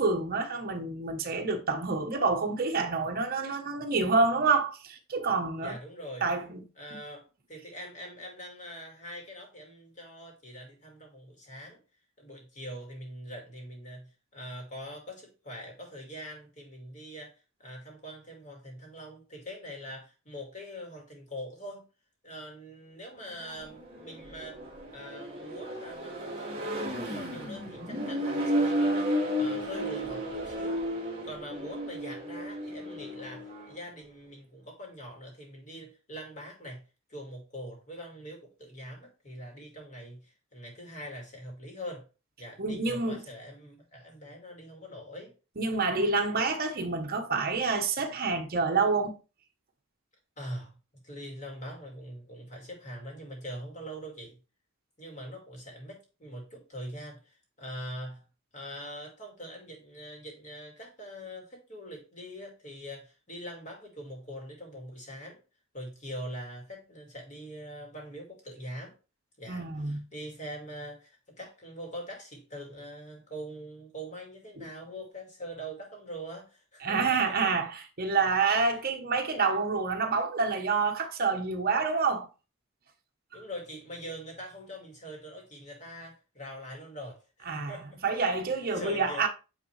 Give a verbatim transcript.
phường á, mình mình sẽ được tận hưởng cái bầu không khí Hà Nội nó nó nó nó nó nhiều hơn, đúng hông? Chứ còn, ờ, Dạ, đúng rồi. tại Ờ, thì thì em em em đang, a hai cái đó thì em cho chị là đi thăm trong vòng buổi sáng, buổi chiều thì mình rảnh thì mình, ờ, ờ, có có sức khỏe, có thời gian thì mình đi, a, à, tham quan thêm Hoàng thành Thăng Long. Thì cái này là một cái hoàng thành cổ thôi, ờ, nếu mà mình mà, à, muốn mà mà mà mà mà đi tham quan nhiều nơi thì chắc chắn là cái xe máy nó, ờ, hơi hời hợt một chút xíu. Còn mà muốn mà giãn ra á, thì em nghĩ là gia đình mình cũng có con nhỏ nữa thì mình đi Lăng Bác này, chùa Một Cột với Văn Miếu Quốc Tử Giám á, thì là đi trong ngày ngày thứ Hai là sẽ hợp lý hơn. Dạ, Ừm, đi nhiều quá nhưng sợ em à, em bé nó đi hông có nổi. nhưng mà đi Lăng Bác á thì mình có phải, a, xếp hàng chờ lâu hông? Ờ, đi Lăng Bác là cũng cũng phải xếp hàng đó, nhưng mà chờ hông có lâu đâu chị, nhưng mà nó cũng sẽ mất một chút thời gian. À, à, thông thường em dẫn, ờ, dẫn, ờ, các, ơ, khách du lịch đi á, thì, à, đi Lăng Bác với chùa Một Cột đi trong vòng buổi sáng, rồi chiều là khách, ơ, sẽ đi, ơ, Văn Miếu Quốc Tử Giám. Dạ, Ừm. đi xem, a, các vô coi các sĩ tử, ờ, cầu cầu may như thế nào, vô cái sờ đầu các con rùa á. À, à, vậy là á cái mấy cái đầu con rùa là nó bóng lên là do khách sờ nhiều quá, đúng hông? Đúng rồi chị, mà giờ người ta không cho mình sờ nữa đó chị, người ta rào lại luôn rồi. À, phải vậy chứ giờ Sờ bây giờ nhiều. ai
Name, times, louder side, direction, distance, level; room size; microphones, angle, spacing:
voice 1, 0.0-5.8 6.2-6.6 42.6-43.2 45.6-49.1 69.5-70.0 74.6-74.7 76.8-82.3 87.5-87.7 88.0-89.3, right 4 dB, 45° right, 1.1 m, -28 dB
voice 2, 5.6-6.3 6.8-11.8 12.2-17.3 17.6-21.9 22.2-24.6 24.9-28.9 29.4-30.8 31.2-36.8 37.1-42.0 42.4-45.3 50.4-50.8 51.0-54.4 55.0-58.2 58.5-65.4 65.7-69.0 69.4-77.5 83.3-88.0 88.7-89.3, equal, 35° left, 2.4 m, -43 dB
Accelerating revving vroom, 23.3-33.7, equal, 25° right, 2.2 m, -33 dB
8.8 x 3.6 x 3.2 m
head